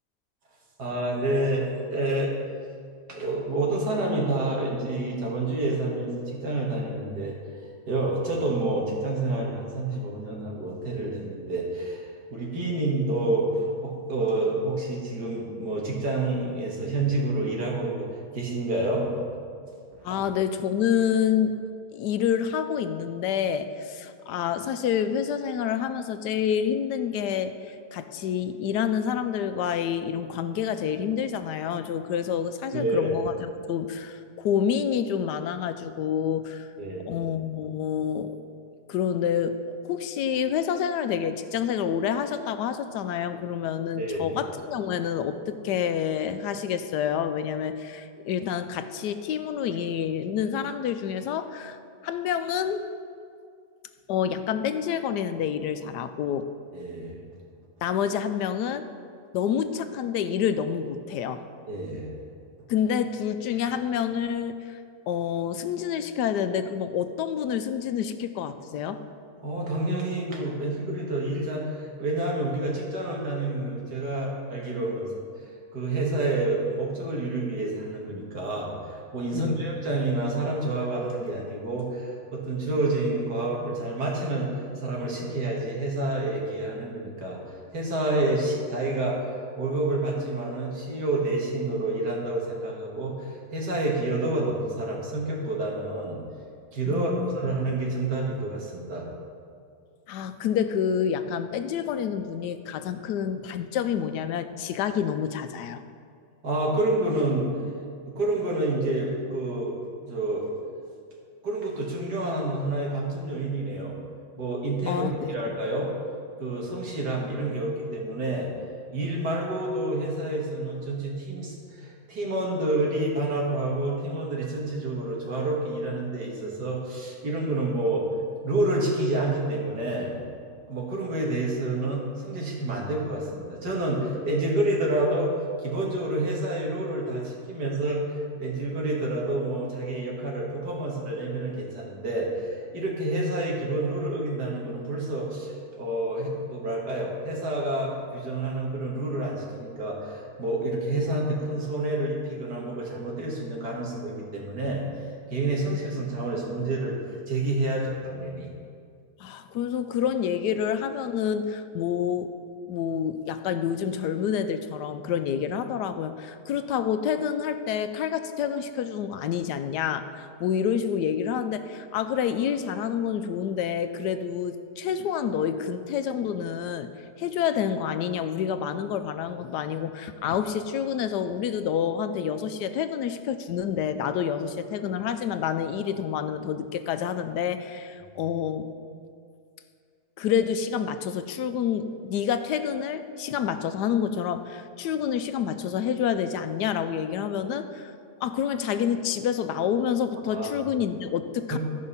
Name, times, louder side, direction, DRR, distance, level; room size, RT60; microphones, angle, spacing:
voice 1, 0.8-2.3 3.1-7.4 7.9-18.1 18.3-19.3 20.1-20.2 32.7-33.2 36.8-37.1 44.0-44.4 56.7-57.2 61.7-62.1 69.4-75.1 75.7-87.4 87.7-89.2 89.6-93.2 93.5-96.2 96.7-99.1 106.4-107.5 108.1-109.8 110.0-110.5 111.4-114.0 114.4-115.9 116.4-118.5 118.9-128.1 128.4-130.1 130.7-135.3 135.6-138.1 138.4-154.8 155.3-157.0 157.3-158.5 200.3-200.6 201.5-201.6, right 2 dB, 75° right, -2 dB, 2.3 m, -28 dB
voice 2, 20.0-21.6 21.9-36.7 37.1-38.4 38.9-39.6 39.8-52.9 54.1-56.5 57.8-58.9 59.3-61.5 62.7-64.8 65.1-69.0 79.3-79.5 96.8-97.4 100.1-105.8 114.9-115.4 159.2-162.3 162.7-176.9 177.2-188.7 190.2-197.9 198.2-201.6, left 8 dB, 90° left, 10 dB, 1.2 m, -28 dB
14.0 x 5.3 x 5.5 m, 2.2 s
omnidirectional pair, 1.7 m